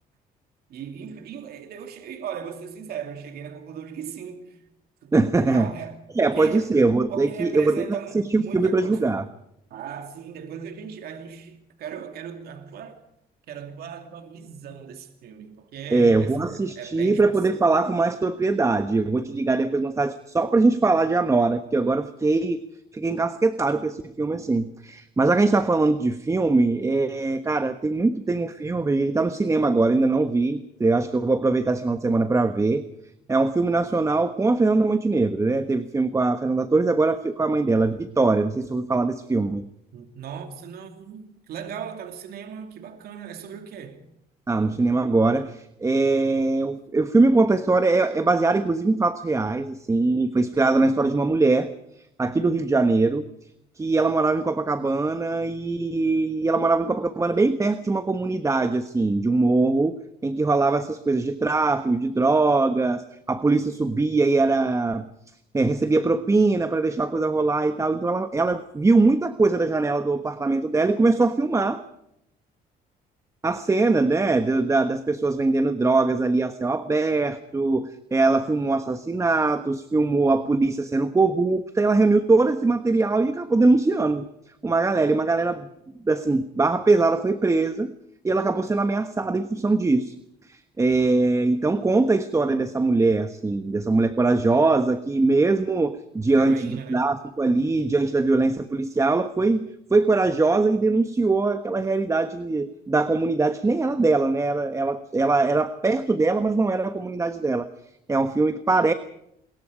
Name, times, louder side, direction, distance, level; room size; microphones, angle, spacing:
voice 1, 0.7-4.6 5.0-6.8 7.1-9.2 9.7-13.0 13.5-16.4 16.6-17.7 39.9-44.0 96.3-97.1, right 7 dB, 65° right, 2.7 m, -38 dB
voice 2, 5.1-5.7 6.1-9.2 15.9-22.6 22.9-32.8 33.3-39.7 44.5-51.7 52.2-53.3 53.7-60.0 60.2-65.1 65.5-71.8 73.4-84.3 84.6-85.7 86.0-87.9 88.2-90.1 90.5-107.7 108.1-108.9, right 3 dB, 15° right, 1.2 m, -22 dB
26.5 x 22.0 x 5.1 m
cardioid pair, 110°, 17 cm